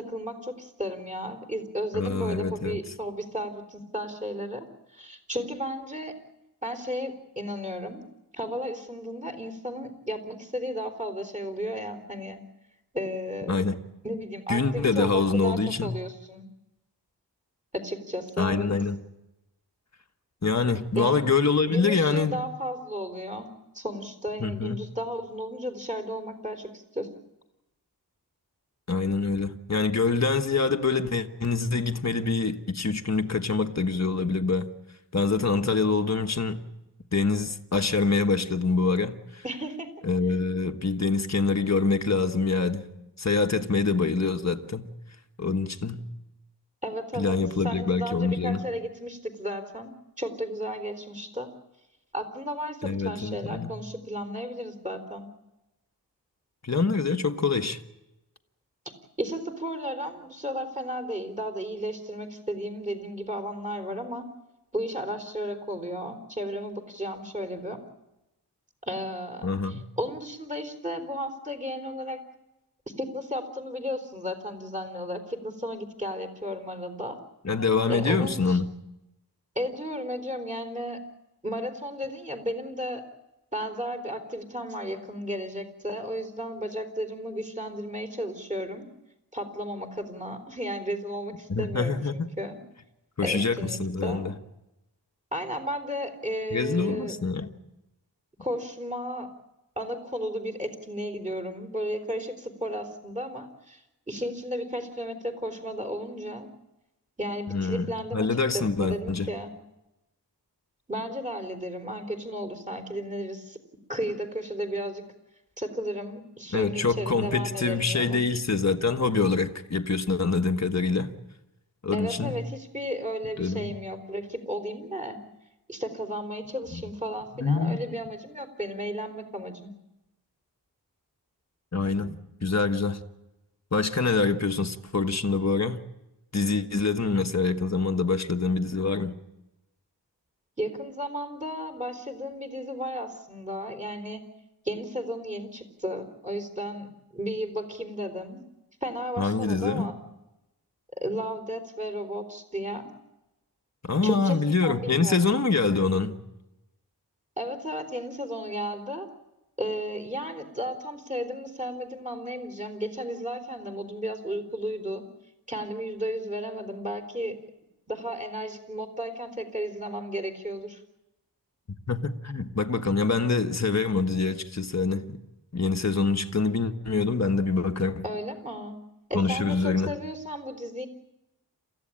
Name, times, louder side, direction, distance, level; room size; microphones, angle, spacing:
voice 1, 0.0-4.7 4.9-6.1 6.6-8.0 8.3-12.4 12.9-13.6 14.0-16.5 17.7-18.7 21.0-21.3 21.6-23.5 23.7-27.1 39.4-39.9 46.8-47.3 47.6-51.5 52.1-55.3 59.2-64.2 64.7-67.8 68.8-72.2 73.0-77.2 77.9-78.6 79.6-81.0 81.4-83.0 83.5-88.9 89.3-92.6 93.2-94.3 95.3-97.1 98.4-99.3 99.8-106.5 107.2-108.3 108.5-109.5 110.9-113.6 113.9-115.0 115.6-118.2 121.9-125.2 125.7-129.7 140.6-144.2 144.6-146.9 147.1-148.4 148.8-150.0 151.0-152.9 154.0-155.3 157.4-159.1 159.6-165.1 165.5-167.4 167.9-170.8 178.0-178.7 179.1-180.9, equal, 20° right, 4.1 m, -34 dB
voice 2, 1.9-2.8 13.5-13.8 14.5-15.9 18.4-19.0 20.4-22.4 24.4-24.8 28.9-34.7 35.1-36.6 37.1-39.4 40.0-42.9 43.2-44.9 45.4-46.1 47.2-48.6 52.8-53.7 56.6-57.8 69.4-69.8 77.4-78.8 91.5-92.3 93.2-94.3 96.5-97.5 107.5-109.3 116.5-121.1 121.8-122.4 123.4-123.7 126.7-126.8 127.4-127.8 131.7-133.0 133.7-135.8 136.3-139.2 149.2-149.9 153.8-156.2 171.9-175.2 175.5-178.0 179.1-179.9, left 4 dB, 40° left, 1.4 m, -25 dB
28.0 x 15.0 x 8.8 m
wide cardioid pair, 65°, 41 cm